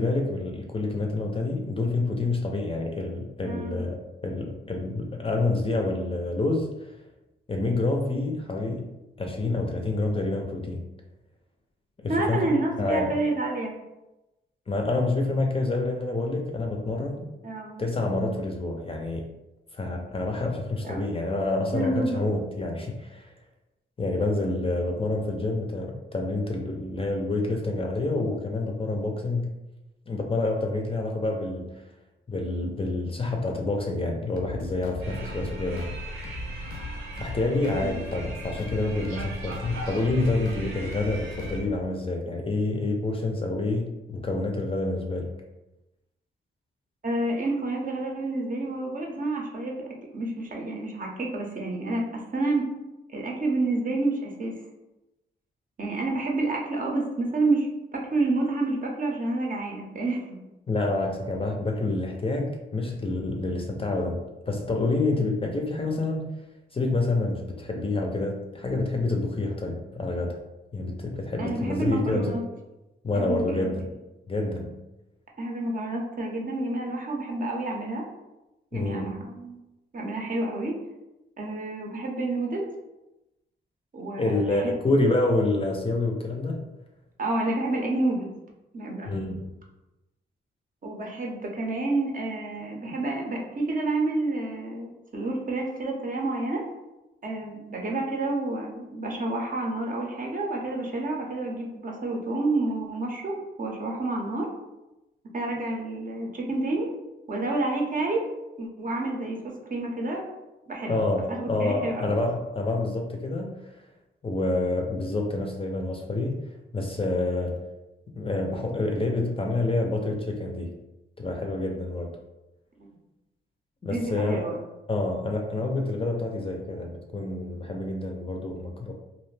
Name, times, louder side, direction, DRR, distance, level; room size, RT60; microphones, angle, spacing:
voice 1, 0.0-4.0 4.2-6.9 7.5-8.9 9.2-10.9 12.0-13.2 14.7-17.3 17.8-19.3 19.7-23.4 24.0-29.5 30.1-31.7 32.3-35.9 37.2-45.3 60.7-66.3 66.7-70.4 70.7-72.4 73.0-73.8 74.3-74.8 78.7-79.3 84.2-86.6 89.1-89.4 110.8-113.9 114.2-116.4 116.7-117.6 118.1-120.7 121.2-122.1 123.8-124.5 124.9-128.9, left 2 dB, 25° left, 1 dB, 0.4 m, -28 dB
voice 2, 3.4-3.8 12.1-13.7 17.4-17.9 20.8-21.1 21.7-22.3 37.8-37.9 47.0-52.7 53.1-54.6 55.8-60.4 71.4-72.4 73.1-73.7 75.4-78.1 78.7-79.6 79.9-80.8 81.4-82.7 83.9-84.7 87.2-88.3 88.7-89.1 90.8-96.7 97.2-104.5 105.3-106.9 107.3-108.3 108.6-110.3 110.7-112.1 122.8-122.9 123.9-124.6, right 2 dB, 40° right, 0 dB, 0.6 m, -29 dB
sound 1, 34.4-41.9, left 2 dB, 90° left, 0.5 m, -40 dB
sound 2, 35.0-41.6, right 1 dB, 90° right, 0.7 m, -38 dB
2.5 x 2.1 x 3.2 m, 0.98 s
cardioid pair, 75°, 21 cm